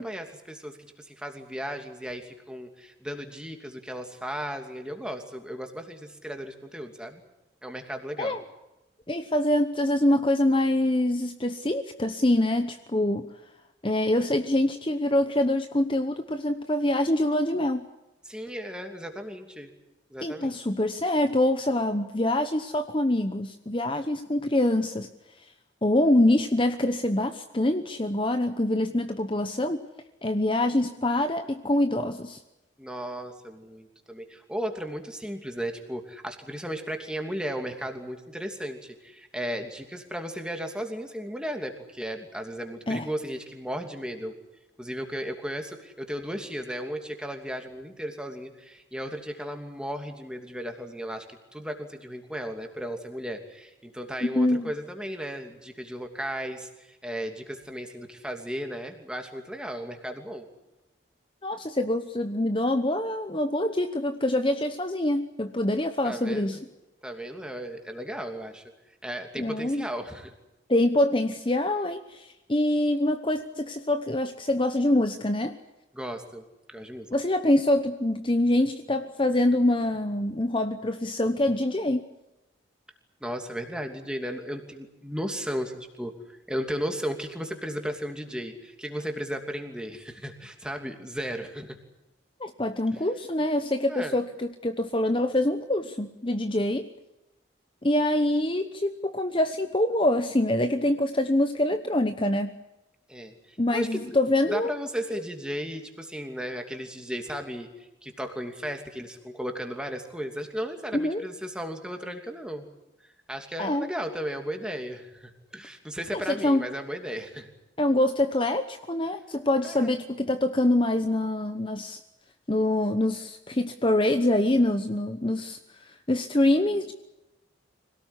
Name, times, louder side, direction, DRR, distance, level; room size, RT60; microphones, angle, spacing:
voice 1, 0.0-7.2 7.6-8.4 18.2-19.7 20.1-20.5 32.8-44.4 44.8-60.5 66.0-66.6 67.0-68.6 69.0-70.3 75.9-76.4 76.7-77.1 83.2-91.8 93.9-94.1 103.1-104.2 104.4-112.7 113.0-117.5 119.6-120.0, equal, 5° right, 4 dB, 2.8 m, -35 dB
voice 2, 9.1-13.3 13.8-17.9 20.2-25.1 25.8-29.8 30.2-32.4 42.9-43.1 54.2-54.7 61.4-66.6 69.4-69.9 70.7-75.6 77.1-82.1 92.4-96.9 97.8-102.6 103.6-104.7 105.1-105.2 110.9-111.3 113.6-113.9 116.1-116.6 117.8-122.0 122.5-126.9, left 1 dB, 25° left, 7 dB, 1.0 m, -25 dB
25.5 x 18.0 x 9.9 m, 0.98 s
head